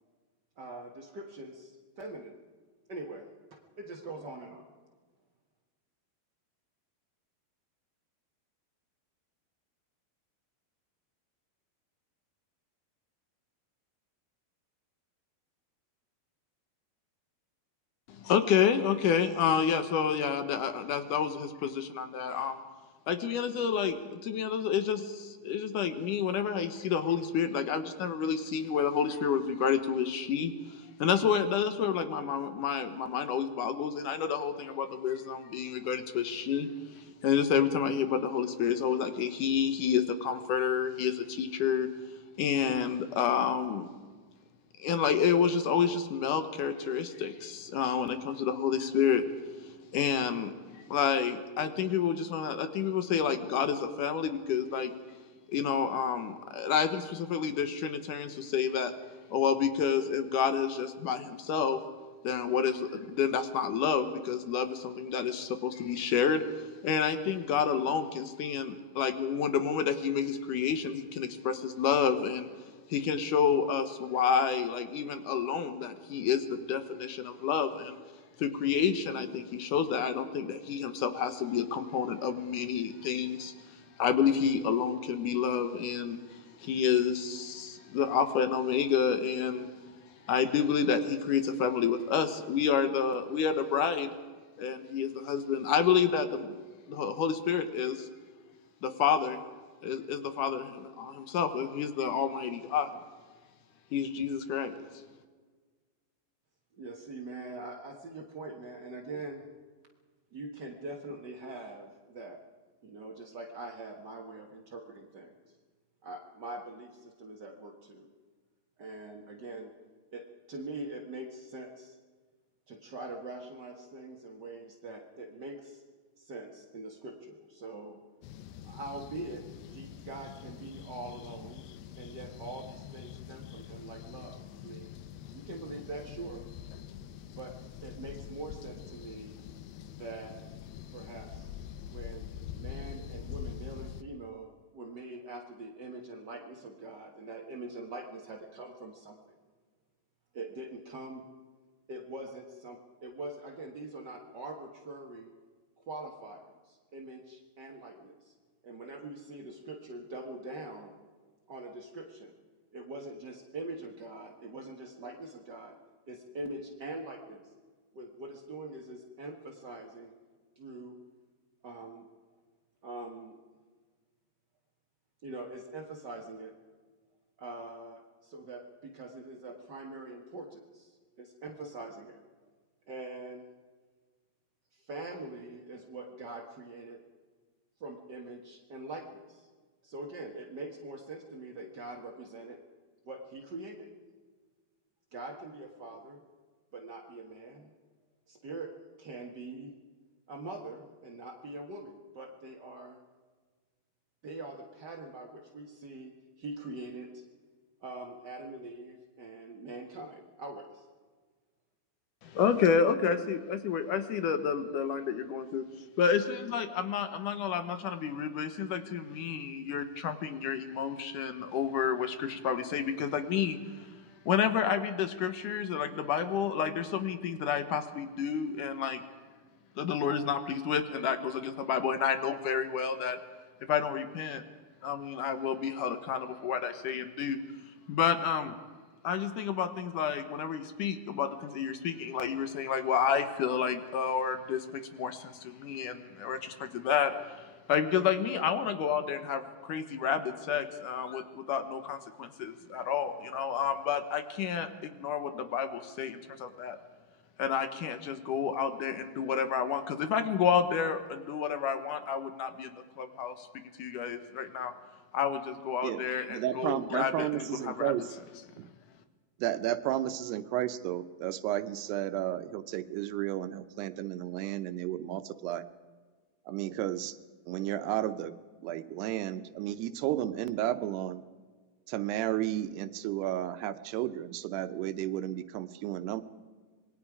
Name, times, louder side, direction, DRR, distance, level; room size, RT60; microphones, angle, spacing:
voice 1, 0.6-2.5 2.9-4.6 106.8-109.4 110.3-112.4 112.8-115.3 116.0-118.1 118.8-119.7 120.1-122.0 122.7-125.8 126.2-128.0 128.6-129.4 129.7-131.7 132.0-134.9 135.3-136.4 137.4-137.5 137.8-139.4 140.0-140.4 140.9-141.5 141.9-142.3 142.5-149.3 150.3-151.3 151.9-155.3 155.8-158.3 158.6-160.9 161.5-162.3 162.7-165.8 166.1-167.5 167.9-170.1 170.5-170.9 171.6-172.1 172.8-173.4 175.2-176.5 177.4-182.2 182.9-183.5 184.7-187.0 187.8-189.5 189.8-192.6 193.0-193.9 195.1-196.2 196.7-197.7 198.3-198.7 199.0-199.7 200.3-203.0 204.2-207.1 207.8-210.9, right 2 dB, 65° right, 0 dB, 1.0 m, -43 dB
voice 2, 18.1-22.6 23.1-36.7 37.0-41.9 42.4-43.9 44.8-49.3 49.6-50.5 50.9-54.9 55.5-58.9 59.3-61.8 62.2-66.4 66.8-72.5 72.9-78.0 78.4-83.5 84.0-89.7 90.3-94.1 94.6-96.6 96.9-98.1 98.8-99.4 99.8-103.0 103.9-104.8 212.2-215.7 216.0-223.9 224.3-229.0 229.8-233.2 233.6-234.4 234.8-237.4 237.9-238.5 239.0-256.8 257.4-263.5 263.8-264.7 265.1-267.9, left 7 dB, 65° left, 9 dB, 2.3 m, -29 dB
sound 1, 128.2-144.0, left 10 dB, 85° left, 2.9 m, -45 dB
voice 3, 265.8-268.1 268.6-268.7 269.4-275.6 276.5-277.2 277.5-278.3 278.6-281.2 281.9-286.2, right 13 dB, 90° right, 10 dB, 2.9 m, -33 dB
26.5 x 20.5 x 4.9 m, 1.4 s
omnidirectional pair, 4.6 m